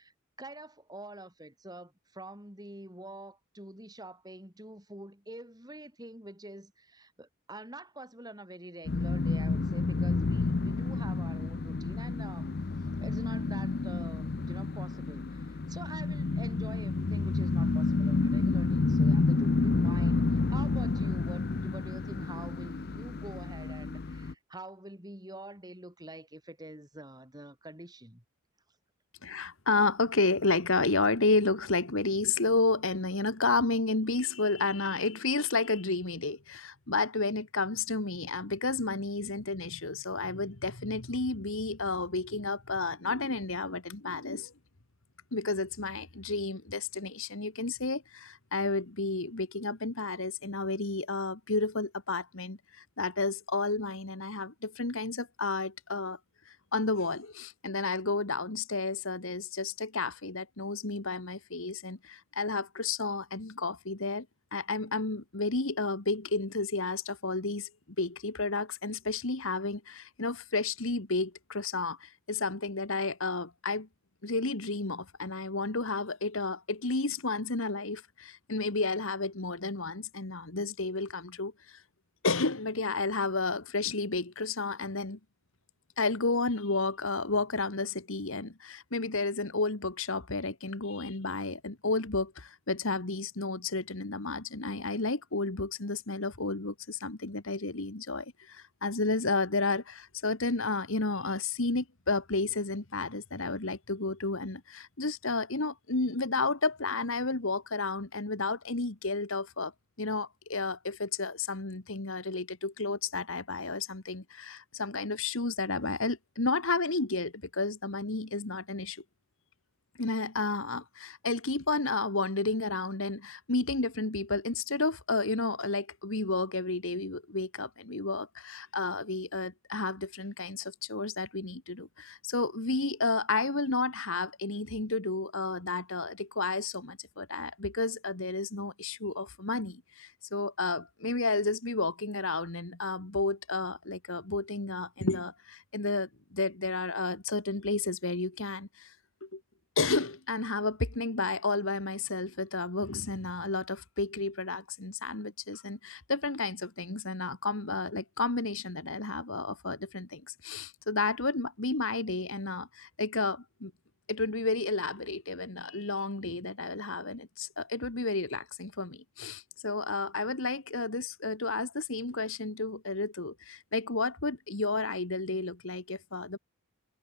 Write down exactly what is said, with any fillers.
kind of all of it. So from the walk to the shopping to food, everything which is uh, not possible on a very regular day, I would say, because we we do have our own routine, and uh, it's not that uh, you know possible. So I will enjoy everything which is not possible on a regular day. So yeah, that would be mine. How about you? What what do you think? How will you go ahead, and how will be your day look like if it is uh, the condition? Uh, okay, like uh, your day looks like very slow and uh, you know calming and peaceful, and uh, it feels like a dreamy day. But when it comes to me, uh, because money isn't an issue, so I would definitely be uh, waking up uh, not in India but in Paris, because it's my dream destination, you can say. I would be waking up in Paris in a very uh, beautiful apartment that is all mine, and I have different kinds of art uh, on the wall. And then I'll go downstairs. Uh, there's just a cafe that knows me by my face, and I'll have croissant and coffee there. I, I'm I'm very uh, big enthusiast of all these bakery products, and especially having you know freshly baked croissant is something that I uh, I really dream of, and I want to have it uh, at least once in a life, and maybe I'll have it more than once, and uh, this day will come true. But yeah, I'll have a freshly baked croissant, and then I'll go on walk uh, walk around the city, and maybe there is an old bookshop where I can go and buy an old book which have these notes written in the margin. I, I like old books, and the smell of old books is something that I really enjoy. As well as uh, there are certain uh, you know uh, scenic uh, places in Paris that I would like to go to, and just uh, you know mm, without a plan I will walk around, and without any guilt of uh, you know uh, if it's uh, something uh, related to clothes that I buy, or something, some kind of shoes that I buy. I'll not have any guilt because the money is not an issue. And I, uh, I'll keep on uh, wandering around and meeting different people, instead of uh, you know like we work every day. We w- wake up and we work. Uh, we uh, have different kinds of chores that we need to do. So we, uh, I will not have anything to do uh, that uh, requires so much effort, I, because uh, there is no issue of money. So uh, maybe I'll just be walking around and uh, boat, uh, like uh, boating uh, in the in the there, there are uh, certain places where you can and have a picnic by all by myself with uh, books and uh, a lot of bakery products and sandwiches and different kinds of things, and uh, com- uh, like combination that I'll have uh, of uh, different things. So that would m- be my day, and uh, like uh, m- it would be very elaborative and a long day that I will have, and it's uh, it would be very relaxing for me. So uh, I would like uh, this uh, to ask the same question to Ritu, like what would your ideal day look like if uh, the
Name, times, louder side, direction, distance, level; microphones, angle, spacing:
voice 1, 0.0-12.5 12.8-28.2, right 1 dB, 20° right, 4.4 m, -46 dB
sound 1, 8.9-24.3, left 3 dB, 45° left, 0.5 m, -29 dB
voice 2, 29.2-44.5 45.3-56.2 56.5-64.3 64.5-67.7 68.0-73.9 74.2-81.8 82.2-85.2 86.0-109.7 110.0-119.0 120.0-148.9 149.2-149.4 149.8-163.7 164.1-176.4, left 3 dB, 65° left, 1.7 m, -31 dB
head